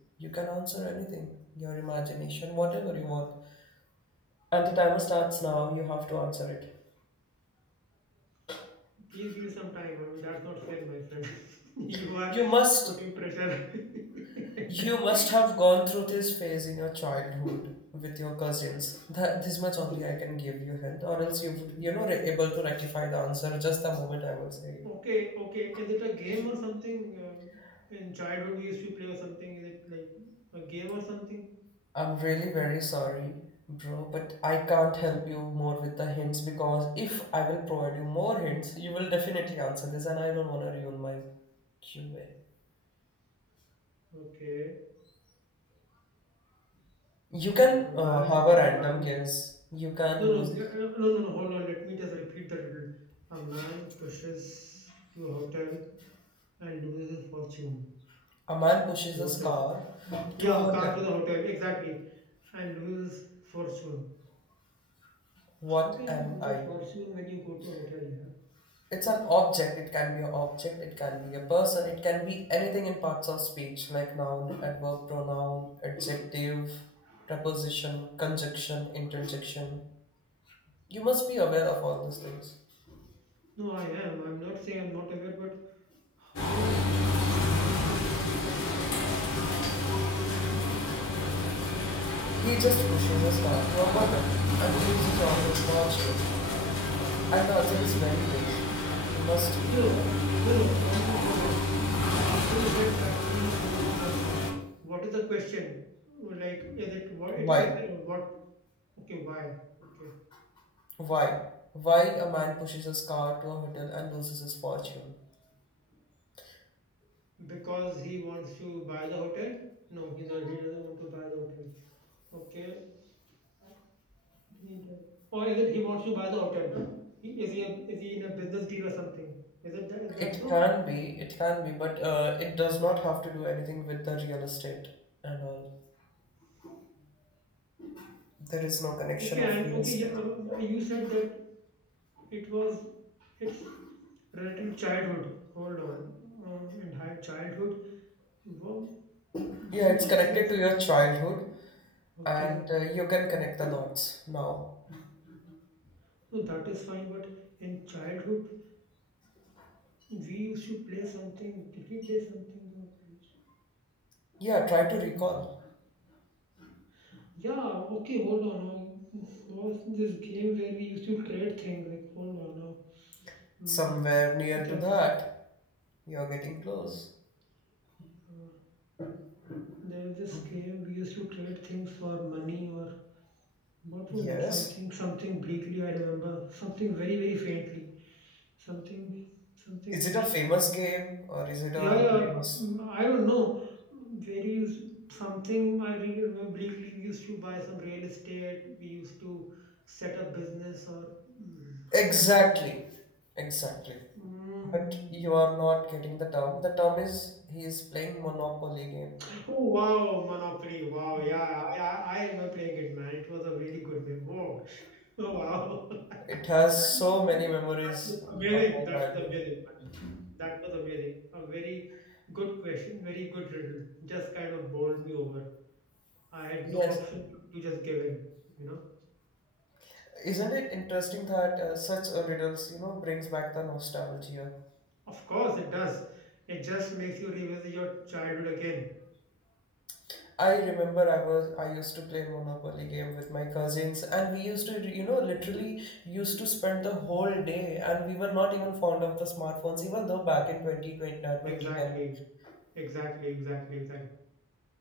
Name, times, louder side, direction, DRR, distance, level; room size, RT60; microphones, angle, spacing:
voice 1, 0.2-3.3 4.5-6.6 8.5-8.7 10.6-10.8 11.9-12.0 12.3-12.9 14.7-17.6 17.9-24.9 26.3-26.4 27.6-27.7 31.9-33.4 33.7-41.2 41.8-42.3 47.3-50.5 53.5-53.8 58.5-60.9 65.6-66.7 68.9-76.8 77.3-79.8 80.9-82.5 82.9-83.0 87.3-87.5 89.4-89.6 90.3-91.5 92.3-96.7 97.3-100.1 103.8-103.9 107.4-107.7 111.0-111.4 111.7-115.1 116.4-116.6 130.2-134.8 135.2-135.7 136.6-136.8 137.8-138.1 138.4-139.9 140.5-140.6 143.6-143.7 145.9-146.0 149.3-151.5 152.2-155.6 159.6-159.7 164.4-165.5 166.6-166.7 173.2-173.3 173.7-175.1 176.1-177.1 179.0-179.8 180.3-180.5 184.2-184.7 189.9-192.0 192.3-192.5 201.9-202.8 203.4-204.0 204.7-204.8 205.1-209.2 211.2-211.3 216.3-218.1 218.7-219.3 219.9-220.2 226.6-227.0 229.9-234.5 240.1-252.0 252.4-252.5, left 1 dB, 20° left, 3 dB, 0.6 m, -30 dB
voice 2, 9.1-12.4 12.8-15.3 24.8-27.6 27.9-31.4 44.1-44.7 47.8-49.1 50.2-52.9 53.3-54.9 55.1-55.9 56.6-57.8 59.1-59.5 60.4-62.0 62.5-64.1 65.7-68.3 77.0-77.3 83.6-85.6 86.2-86.8 87.4-88.4 95.1-95.4 99.7-100.1 100.4-104.4 104.8-105.8 106.1-108.4 109.1-110.1 117.4-119.6 119.9-121.7 122.3-122.8 123.6-123.7 124.6-125.0 125.3-130.5 139.2-141.4 142.2-142.9 143.4-143.7 144.3-147.8 148.4-148.9 149.6-150.0 150.3-150.4 152.2-152.6 156.3-157.3 157.6-158.5 160.1-163.2 167.0-173.1 173.6-173.9 174.7-174.8 178.2-178.6 179.8-183.0 183.8-188.4 188.7-189.2 189.7-190.3 191.7-199.4 199.9-201.8 202.1-202.6 204.1-205.2 209.2-214.8 215.2-216.2 216.8-217.0 217.3-217.5 217.8-219.9 220.3-221.8 222.3-225.4 226.3-227.2 227.5-228.2 228.6-228.8 235.1-238.9 251.4-252.1 252.7-254.1, equal, 90° right, 0 dB, 1.2 m, -35 dB
sound 1, 86.4-104.5, left 2 dB, 60° left, 0.9 m, -29 dB
4.8 x 3.4 x 2.8 m, 0.74 s
head